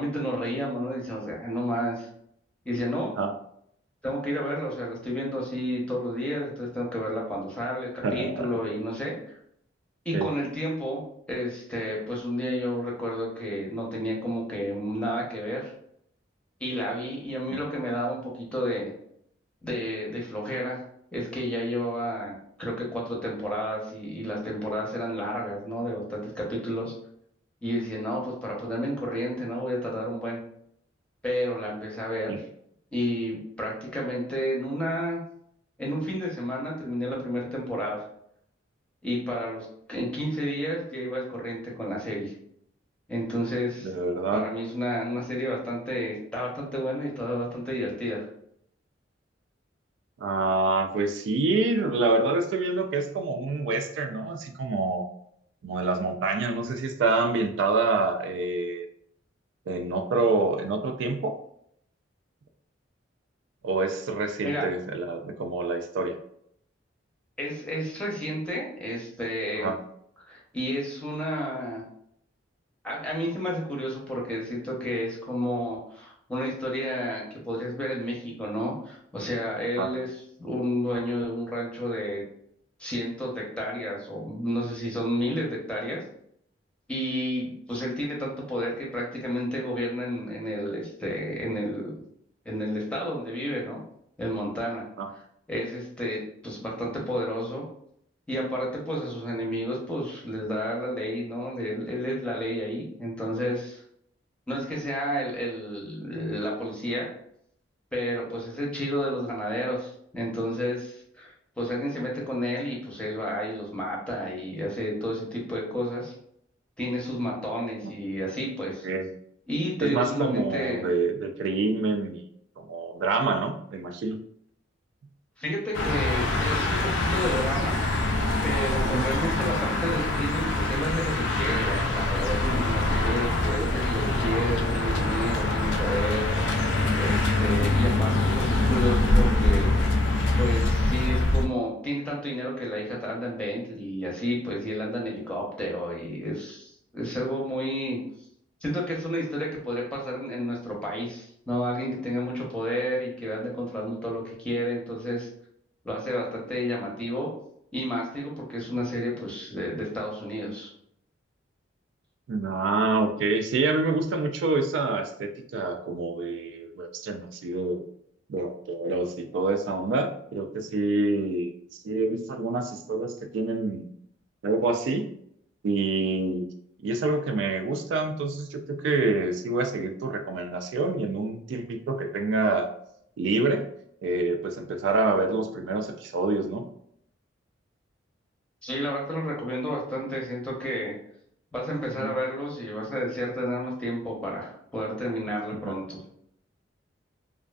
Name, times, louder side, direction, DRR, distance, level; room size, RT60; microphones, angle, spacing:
voice 1, 0.0-2.1 2.6-3.2 4.0-9.4 10.0-11.0 11.3-15.7 16.6-18.9 19.6-20.8 21.1-26.9 27.6-30.4 31.2-32.5 32.9-35.2 35.8-38.1 39.0-42.3 43.1-43.9 44.3-48.3 64.4-64.7 67.4-69.7 70.3-71.8 72.8-80.1 80.4-82.2 82.8-86.0 86.9-92.0 92.4-93.8 94.2-94.9 95.1-95.2 95.5-97.6 98.3-103.8 104.5-107.1 107.9-111.3 111.6-116.1 116.8-118.9 119.5-120.9 125.4-127.8 128.4-136.4 137.0-139.7 140.4-148.0 148.6-155.3 155.8-157.3 157.7-160.7 188.6-190.9 191.5-196.0, equal, 5° left, -4 dB, 0.6 m, -31 dB
voice 2, 8.0-8.5 10.1-10.3 17.5-17.6 32.3-32.4 43.8-44.5 50.2-55.1 55.6-58.9 59.7-61.4 63.6-66.2 69.6-69.8 79.8-79.9 95.0-95.1 118.8-119.1 119.8-122.2 122.6-124.2 128.8-129.1 162.3-167.8 168.3-173.9 174.4-175.1 175.6-176.4 176.8-182.7 183.2-183.7 184.0-186.7 192.0-192.1 195.6-195.8, right 3 dB, 70° right, 6 dB, 0.3 m, -27 dB
sound 1, 125.7-141.4, left 2 dB, 70° left, 0.4 m, -24 dB
2.4 x 2.4 x 2.2 m, 0.68 s
head